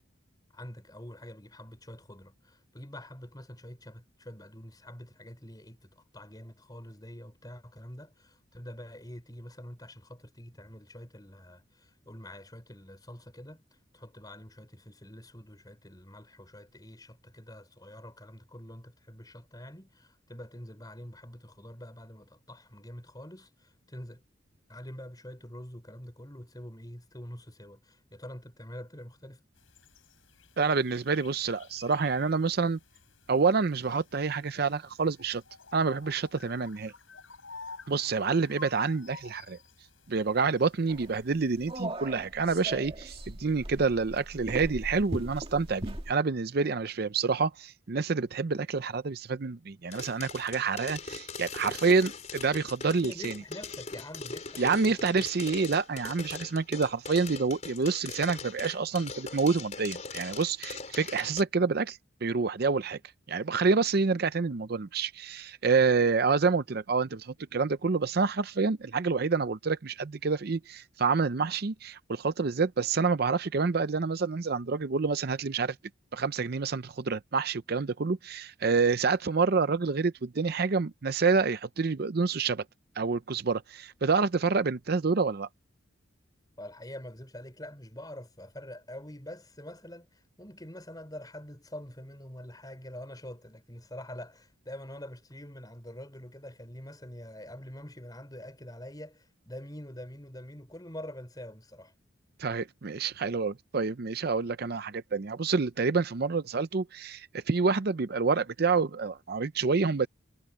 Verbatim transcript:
عندك اول حاجه بجيب حبه شويه خضره، بجيب بقى حبه مثلا شويه شبت، شويه بقدونس، حبه الحاجات اللي هي ايه بتتقطع جامد خالص دي وبتاع والكلام ده. تبدا بقى ايه تيجي مثلا وانت عشان خاطر تيجي تعمل شويه ال قول معايا شويه الصلصه كده، تحط بقى عليهم شويه الفلفل الاسود وشويه الملح وشويه ايه شطه كده صغيره والكلام ده كله، انت بتحب الشطه يعني. تبقى تنزل بقى عليهم بحبه الخضار بقى بعد ما تقطعهم جامد خالص، تنزل عليهم بقى بشويه الرز والكلام ده كله، وتسيبهم ايه يستووا نص سوا. يا ترى انت بتعملها بطريقه مختلفه؟ انا بالنسبه لي بص، لا الصراحه يعني انا مثلا اولا مش بحط اي حاجه فيها علاقه خالص بالشطه، انا ما بحبش الشطه تماما نهائي. بص يا معلم، ابعد عني الاكل الحراق، بيوجع لي بطني، بيبهدل لي دنيتي بكل حاجه. انا باشا ايه، اديني كده ال- الاكل الهادي الحلو اللي انا استمتع بيه. انا بالنسبه لي انا مش فاهم بصراحه الناس اللي بتحب الاكل الحراق ده بيستفاد منه ايه. يعني مثلا انا اكل حاجه حراقه يعني حرفيا ده بيخدر لي لساني. يفتح نفسك يا عم، يفتح يا عم نفسك. يفتح نفسي ايه؟ لا يا عم مش حاجه اسمها كده، حرفيا بيبو- بيبص لسانك ما بيبقاش اصلا، انت بتموته مبدئيا. يعني بص، فيك احساسك كده بالاكل بيروح، دي اول حاجه. يعني بقى خلينا بس إيه، نرجع تاني للموضوع المشي. اه آه، زي ما قلت لك، اه انت بتحط الكلام ده كله، بس انا حرفيا الحاجه الوحيده انا قلت لك مش قد كده في ايه، في عمل المحشي والخلطه بالذات. بس انا ما بعرفش كمان بقى اللي انا مثلا انزل عند راجل بقول له مثلا هات لي مش عارف ب خمسة جنيه مثلا خضره محشي والكلام ده كله. آه ساعات في مره الراجل غلط واداني حاجه نساله يحط لي البقدونس والشبت او الكزبره. بتعرف تفرق بين الثلاثه دول ولا لا؟ فالحقيقة ما اكذبش عليك، لا مش بعرف افرق قوي، بس مثلا ممكن مثلا اقدر احدد صنف منهم ولا حاجة لو انا شاطر، لكن الصراحة لا. دايما وانا بشتريهم من عند الراجل وكده اخليه مثلا يا- قبل ما امشي من عنده ياكد عليا ده مين وده مين وده مين، وكل مرة بنساهم الصراحة. طيب ماشي حلو قوي. طيب ماشي هقول لك انا حاجات تانية. بص اللي تقريبا في مره اللي سالته، في واحده بيبقى الورق بتاعه بيبقى عريض شويه، هم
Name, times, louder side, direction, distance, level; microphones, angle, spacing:
voice 1, 0.5-13.6 13.9-24.2 24.7-29.4 53.0-55.1 86.6-101.9, left 1 dB, 20° left, 5.2 m, -45 dB
sound 1, 29.5-41.8, left 4 dB, 80° left, 6.5 m, -51 dB
voice 2, 30.6-32.8 33.3-35.4 35.7-36.9 37.9-39.6 40.1-53.3 54.6-63.0 63.3-75.8 76.1-82.6 83.0-85.5 102.4-110.1, right 4 dB, 50° right, 0.6 m, -28 dB
sound 2, 40.9-46.1, right 1 dB, 30° right, 2.1 m, -39 dB
sound 3, 49.9-61.4, left 4 dB, 35° left, 5.0 m, -41 dB
head